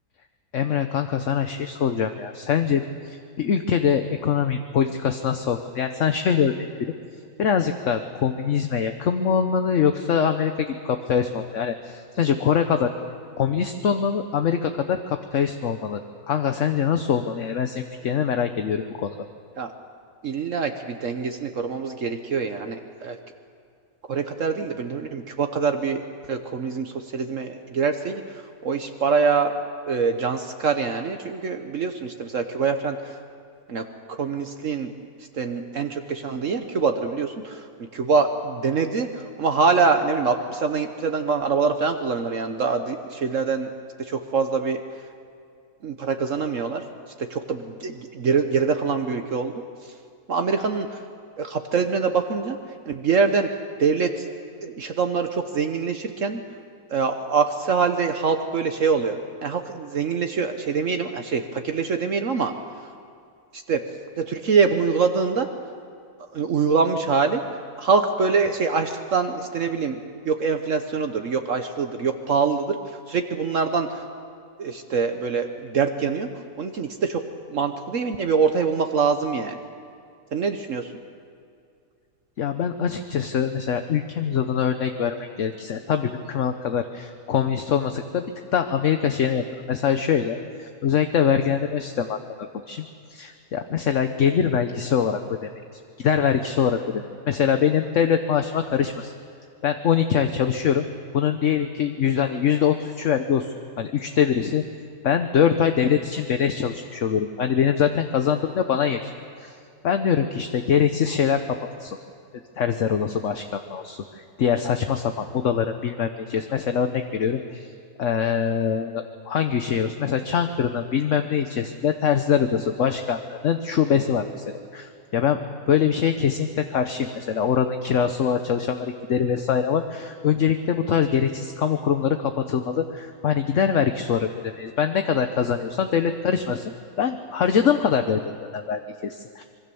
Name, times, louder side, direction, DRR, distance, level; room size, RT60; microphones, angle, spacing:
voice 1, 0.5-6.5 7.4-12.9 13.4-16.0 16.3-19.1 82.4-88.2 88.5-95.5 96.0-96.8 97.3-99.1 99.6-100.9 101.1-104.6 105.0-109.0 109.4-109.6 109.8-111.4 111.8-112.0 112.6-117.7 118.0-125.4 125.7-136.7 137.0-139.4, left 8 dB, 60° left, 7 dB, 1.2 m, -23 dB
voice 2, 20.2-23.2 24.1-26.0 26.3-28.2 28.6-29.6 29.9-33.1 33.7-33.8 34.1-34.9 35.3-37.7 37.9-39.1 39.4-43.7 44.1-44.8 45.8-46.8 47.3-49.5 50.3-50.9 51.4-52.6 52.9-53.5 53.8-54.2 54.6-56.4 56.9-59.2 59.4-62.5 63.5-63.8 64.2-65.5 66.3-67.4 67.8-70.0 70.2-72.8 73.1-73.9 74.6-76.3 76.6-77.2 77.5-79.6 80.3-80.9, right 5 dB, 60° right, 6 dB, 1.3 m, -24 dB
25.5 x 22.5 x 7.0 m, 2.4 s
omnidirectional pair, 1.6 m